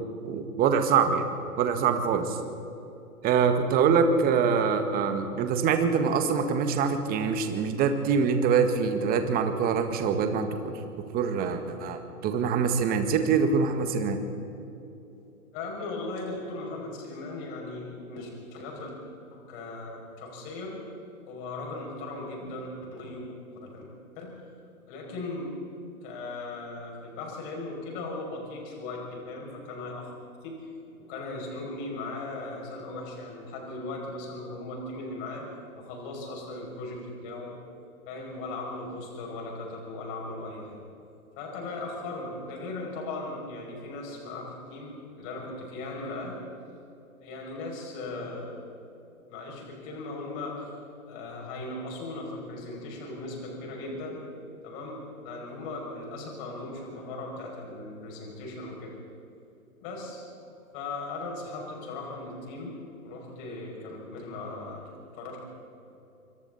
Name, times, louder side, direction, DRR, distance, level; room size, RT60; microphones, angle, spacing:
voice 1, 0.2-1.2 1.6-2.4 3.2-10.5 11.1-14.2, right 6 dB, 20° right, 7 dB, 1.7 m, -24 dB
voice 2, 15.5-18.9 19.3-20.9 21.3-23.3 23.6-23.8 24.2-24.4 24.9-25.5 26.0-30.1 30.4-30.7 31.0-35.5 35.7-37.6 38.1-40.8 41.4-46.4 47.2-48.6 49.3-50.8 51.1-54.3 54.6-58.9 59.8-60.2 60.7-65.4, left 2 dB, 35° left, -1 dB, 6.8 m, -38 dB
26.5 x 23.5 x 4.2 m, 2.9 s
hypercardioid pair, 135°, 45 cm